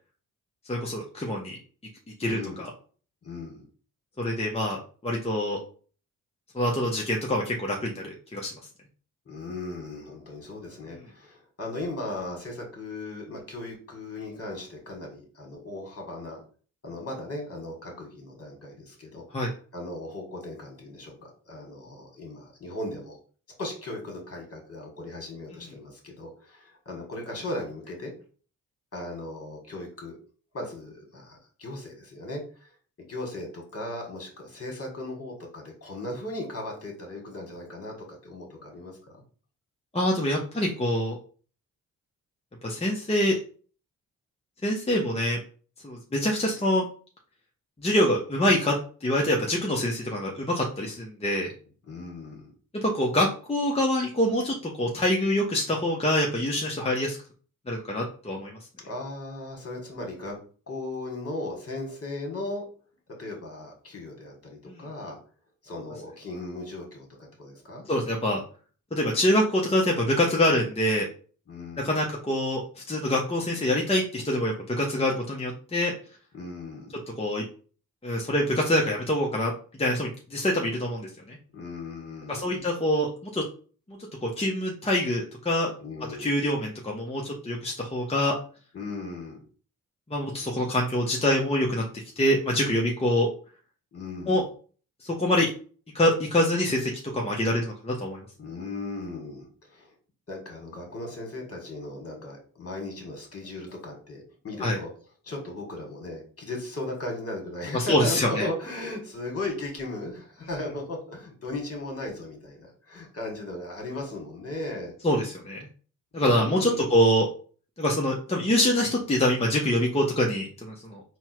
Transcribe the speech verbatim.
それこそ雲に行く行けるとか。うん。うん。それで、まあ、割と、その後の受験とかは結構楽になる気がしますね。うーん、ほんとにそうですね。うん。あの、今、政策、ま、教育に関してかなり、あの、大幅な、あの、まだね、あの、閣議の段階ですけど、はい。あの、方向転換っていうんでしょうか、あの、今、日本でも少し教育の改革が起こり始めようとしてうん。ますけど、あの、これから将来に向けて、あの、教育、まず、まあ、行政ですよね。行政とか、もしくは政策の方とかで、こんな風に変わっていったら良くなんじゃないかなとかって思うとかありますか？ああ、でもやっぱりこうやっぱ先生先生もね、その、めちゃくちゃその、授業が上手いかって言われたら、やっぱ塾の先生とかが上手かったりするんでうーん。やっぱこう、学校側にこう、もうちょっとこう、待遇良くした方が、やっぱ優秀な人入りやすくなるのかなとは思いますね。ああ、それつまり学校の先生の、例えば給与であったりとうん。か、その、そうですね。勤務状況とかってことですか？そうですね、やっぱ、例えば中学校とかだとやっぱ部活があるんで、うーん。なかなかこう、普通の学校の先生やりたいって人でもやっぱ部活があることによって、うーん。ちょっとこう、いうん、それ部活だからやめとこうかなみたいな人も実際多分いると思うんですよね。うーま、そういっん。たこう、もうちょもうちょっとこう勤務待遇とか、あとうん。給料面とかももうちょっと良くした方がうーん。ま、もっとそこの環境自体も良くなってきて、ま、塾予備校うん。も、そこまでいかいかずに成績とかも上げられるのかなと思います。うーん。なんかあの、学校の先生たちのなんか、毎日のスケジュールとかって見るはい。と、ちょっと僕らもね、気絶しそうな感じになるぐらい、ま、そうであすよね。の、すごい激務、あの、土日もないぞみたいな感じのがありますもんね。そうですよね。だかうーらもうちょっとん。こう、だからその、多分優秀な人って多分今塾予備校とかに、多分その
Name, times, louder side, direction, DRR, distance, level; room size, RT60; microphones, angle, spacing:
voice 1, 0.7-1.6 2.2-2.7 4.2-5.6 6.5-8.5 19.3-19.5 39.9-41.2 42.6-43.3 44.6-45.4 45.8-46.8 47.8-48.7 49.0-51.5 52.7-57.2 57.7-58.5 64.7-64.8 67.9-68.4 68.9-71.1 71.8-72.6 72.9-75.9 77.2-77.4 78.0-79.5 79.8-81.4 82.3-83.4 83.9-85.7 86.2-88.3 90.1-91.8 92.2-93.3 94.3-94.4 95.0-95.5 95.9-98.2 104.6-104.8 107.7-108.5 115.0-115.6 116.1-117.3 117.8-121.0, left 1 dB, 20° left, -2 dB, 1.0 m, -25 dB
voice 2, 2.3-2.6 3.2-3.6 9.3-16.4 16.8-21.1 21.5-23.2 23.6-28.1 28.9-30.1 30.5-32.7 33.1-39.0 51.8-52.4 58.9-60.4 60.7-62.6 63.2-65.2 65.6-67.9 71.5-71.9 76.3-77.0 81.5-82.7 85.8-86.4 88.7-89.4 93.9-94.4 98.4-99.9 100.3-104.9 105.2-114.9 116.1-116.9, left 2 dB, 45° left, 1 dB, 2.0 m, -37 dB
4.0 x 2.4 x 4.4 m, 0.41 s
cardioid pair, 60°, 34 cm